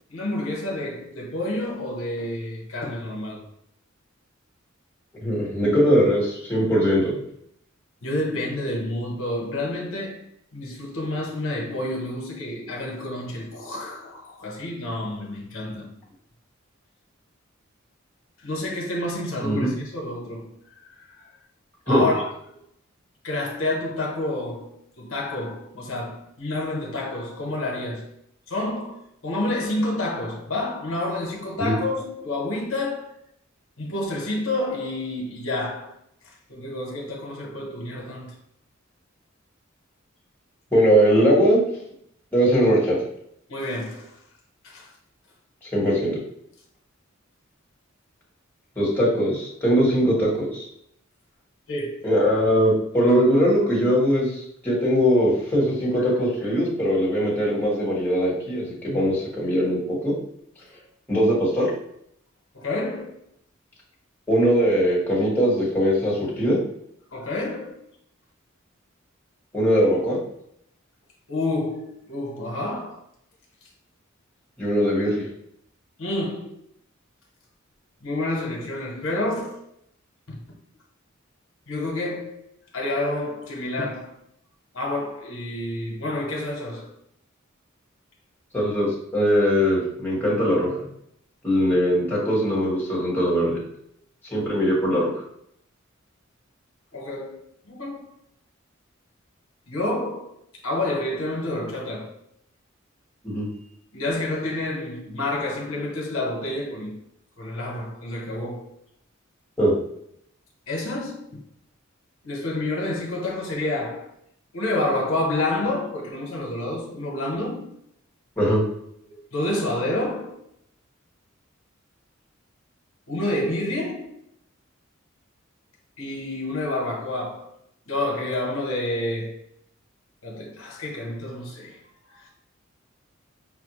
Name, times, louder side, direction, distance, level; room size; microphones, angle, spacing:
voice 1, 0.1-3.4 8.0-10.2 10.5-15.9 18.4-20.5 20.9-21.2 21.9-22.6 23.2-28.1 28.5-33.1 33.8-35.9 36.5-38.3 43.5-44.1 44.6-44.9 51.7-52.1 56.4-56.5 62.5-63.2 67.1-67.8 71.3-73.0 76.0-76.6 78.0-79.6 80.3-80.4 81.7-82.4 82.7-84.2 84.7-86.9 96.9-98.1 99.7-100.3 100.6-102.1 103.9-107.0 107.4-108.7 110.7-111.4 112.2-114.1 114.5-117.7 119.1-120.4 123.1-124.2 126.0-127.5 127.9-129.4 130.2-131.8 132.1-132.3, left 1 dB, 85° left, 1.0 m, -29 dB
voice 2, 5.2-7.1 19.4-19.7 21.9-22.0 31.6-31.8 40.7-41.6 42.3-43.0 45.7-46.1 48.8-50.6 52.0-54.3 54.6-60.1 61.1-61.7 64.3-66.6 69.5-70.2 74.6-75.3 88.5-90.7 91.4-93.6 94.3-95.1 103.2-103.5 109.6-109.7 118.4-118.6, equal, 10° left, 1.2 m, -21 dB
5.8 x 2.0 x 3.0 m
head